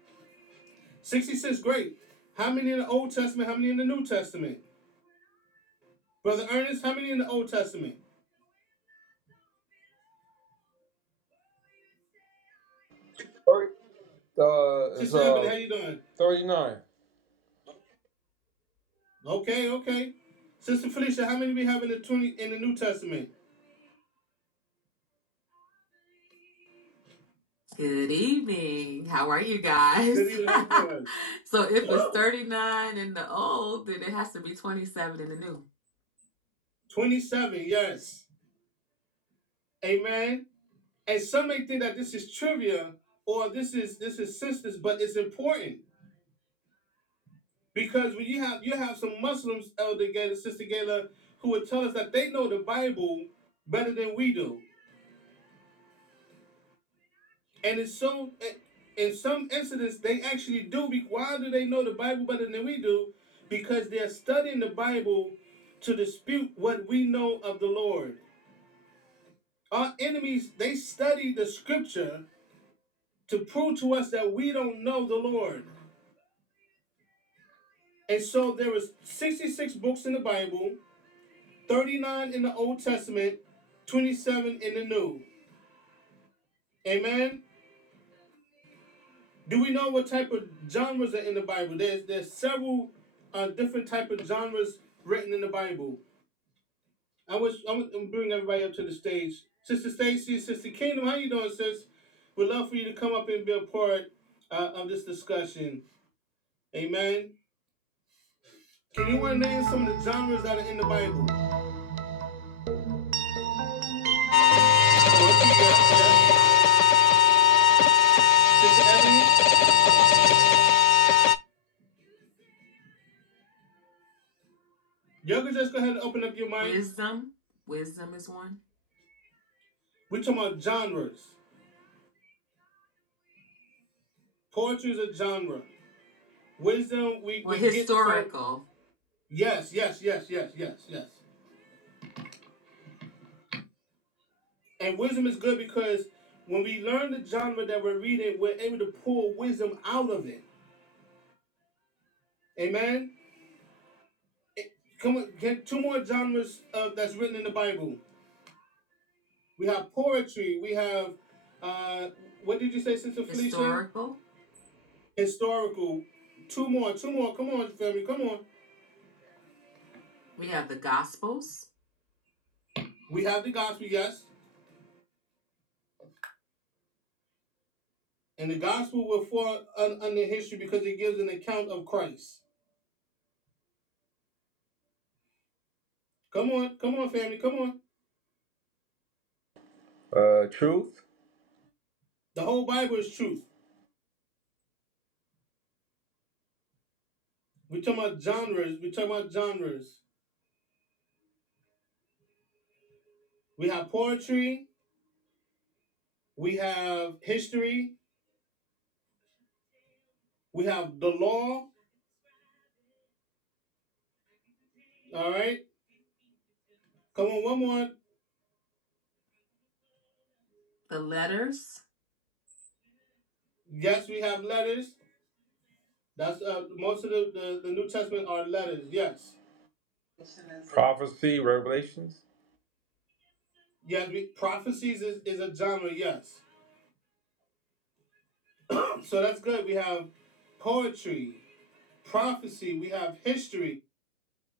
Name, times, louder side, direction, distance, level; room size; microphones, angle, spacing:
voice 1, 0.5-1.9 2.4-4.6 6.2-7.9 15.0-16.0 19.2-20.1 20.6-23.3 30.1-31.0 31.8-32.1 36.9-38.2 39.8-40.4 41.1-42.9 43.3-45.8 47.7-51.0 51.4-53.2 53.7-54.6 55.0-55.1 57.6-58.6 58.9-63.1 63.5-68.2 69.7-72.2 73.3-75.9 78.1-80.7 81.7-83.3 83.9-85.3 86.8-87.4 88.6-88.8 89.5-92.9 93.3-94.7 95.0-95.9 97.3-99.4 99.7-101.8 102.4-104.0 104.5-105.8 106.7-107.3 108.5-108.6 108.9-111.3 115.1-116.2 118.2-118.3 118.6-119.3 125.2-126.7 130.1-131.1 134.5-135.7 136.6-138.2 139.3-141.0 142.2-142.3 142.8-143.1 143.5-143.6 144.8-146.0 146.5-150.4 152.6-153.5 154.6-154.7 155.0-158.0 159.6-161.1 161.6-163.8 165.2-168.4 169.9-170.0 172.7-174.2 178.4-182.3 186.3-187.7 192.4-193.4 197.7-199.8 203.6-204.6 206.4-207.9 210.5-211.6 215.1-215.6 217.1-217.9 223.7-224.9 226.2-229.3 233.8-236.2 238.7-240.1 240.6-241.4 242.0-243.7, right 3 dB, ahead, 1.0 m, -30 dB
voice 2, 13.2-14.1 14.4-15.5 16.2-16.8 190.1-190.9 230.2-232.1, right 6 dB, 45° right, 0.7 m, -25 dB
voice 3, 27.8-30.2 30.5-35.6 126.6-127.3 127.7-128.6 137.4-138.6 163.5-164.1 170.4-171.6 220.9-221.8, equal, 25° left, 0.5 m, -28 dB
sound 1, 109.0-118.7, right 9 dB, 80° right, 0.6 m, -31 dB
sound 2, 114.3-121.4, left 11 dB, 80° left, 0.5 m, -19 dB
4.3 x 3.3 x 2.9 m
hypercardioid pair, 155°, 42 cm